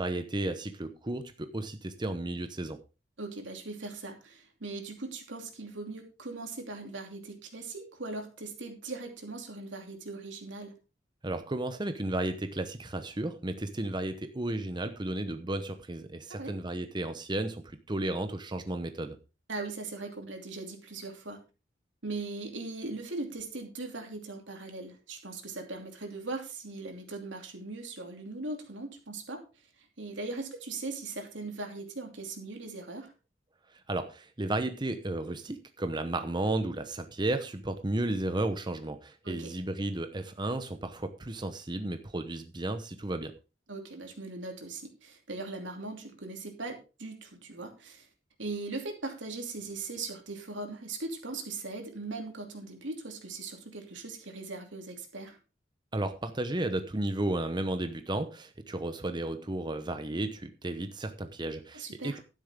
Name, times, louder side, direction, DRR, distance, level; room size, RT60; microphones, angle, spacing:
voice 1, 0.0-2.8 11.2-19.2 33.9-43.3 55.9-62.1, right 2 dB, 25° right, 8 dB, 0.8 m, -33 dB
voice 2, 3.2-10.7 16.4-16.5 19.5-21.4 22.0-29.4 29.8-33.1 39.2-39.5 43.7-48.1 48.4-55.4 61.7-62.2, right 3 dB, 90° right, 4 dB, 2.8 m, -39 dB
12.0 x 10.0 x 3.6 m, 0.30 s
head